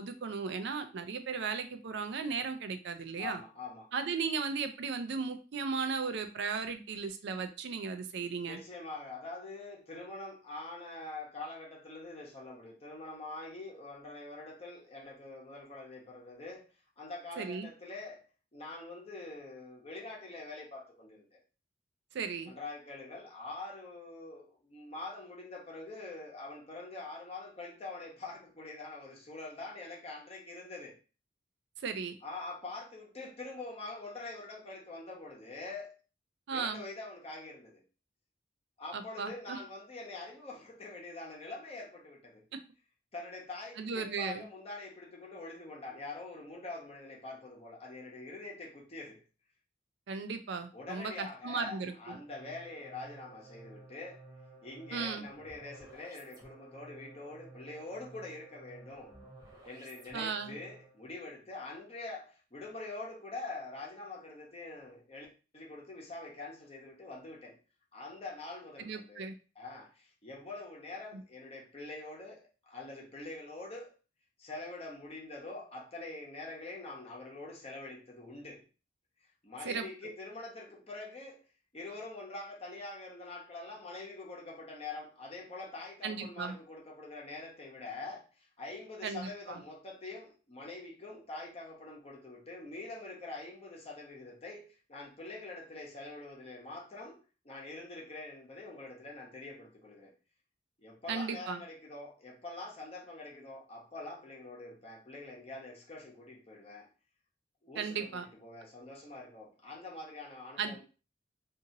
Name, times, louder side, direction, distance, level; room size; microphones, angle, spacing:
voice 1, 0.0-3.4 3.9-8.6 17.4-17.7 22.1-22.5 31.8-32.1 36.5-36.8 38.9-39.6 43.8-44.4 50.1-52.2 54.9-55.2 60.1-60.6 68.8-69.3 79.6-80.1 86.0-86.5 89.0-89.6 101.1-101.6 107.8-108.2 110.6-110.7, right 5 dB, 70° right, 0.4 m, -36 dB
voice 2, 3.2-3.9 8.5-16.7 17.0-18.2 18.5-21.4 22.5-31.0 32.2-35.9 36.5-37.8 38.8-42.4 43.1-49.2 50.7-54.2 54.6-59.1 59.6-67.6 67.9-73.9 74.4-78.6 79.4-81.4 81.7-100.1 100.8-106.9 107.6-110.8, left 2 dB, 35° left, 0.9 m, -45 dB
sound 1, 52.2-61.0, right 2 dB, 20° right, 0.8 m, -54 dB
2.8 x 2.6 x 2.6 m
head